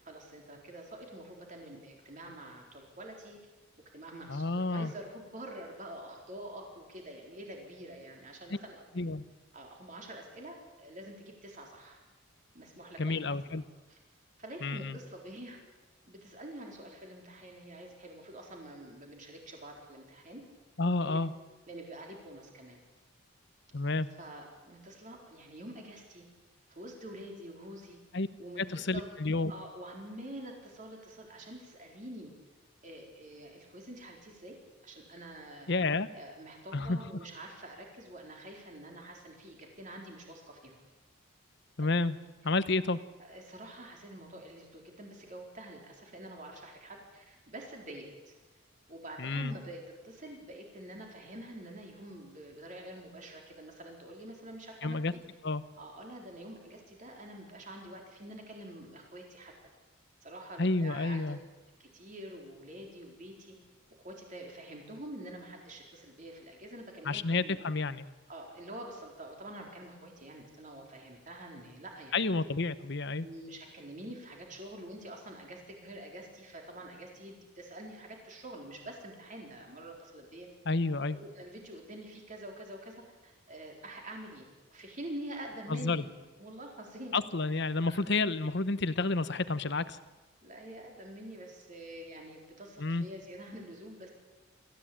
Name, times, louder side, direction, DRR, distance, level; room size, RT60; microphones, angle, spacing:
voice 1, 0.0-3.4 3.9-8.8 9.5-12.0 12.5-13.6 13.9-14.0 14.4-15.6 16.1-20.4 21.0-21.2 21.7-22.8 24.2-26.2 26.7-28.0 28.4-29.1 29.5-32.3 32.8-34.6 34.8-35.7 36.1-40.7 43.2-48.3 48.9-55.2 55.8-59.5 60.2-61.3 61.8-63.6 64.0-67.6 68.3-72.2 73.2-80.5 81.1-86.1 86.4-87.2 87.5-87.6 87.9-88.0 90.4-94.1, right 1 dB, 35° right, 1 dB, 4.3 m, -46 dB
voice 2, 4.3-4.9 8.9-9.2 13.0-13.6 14.6-15.0 20.8-21.3 23.7-24.1 28.1-28.3 28.7-29.5 35.7-36.1 36.7-37.0 41.8-42.2 42.4-43.0 49.2-49.5 54.8-55.1 55.4-55.6 60.6-61.4 67.1-68.0 72.1-73.3 80.7-81.2 85.7-86.0 87.1-90.0 92.8-93.1, left 3 dB, 55° left, 13 dB, 0.9 m, -30 dB
27.0 x 15.0 x 8.8 m, 1.2 s
head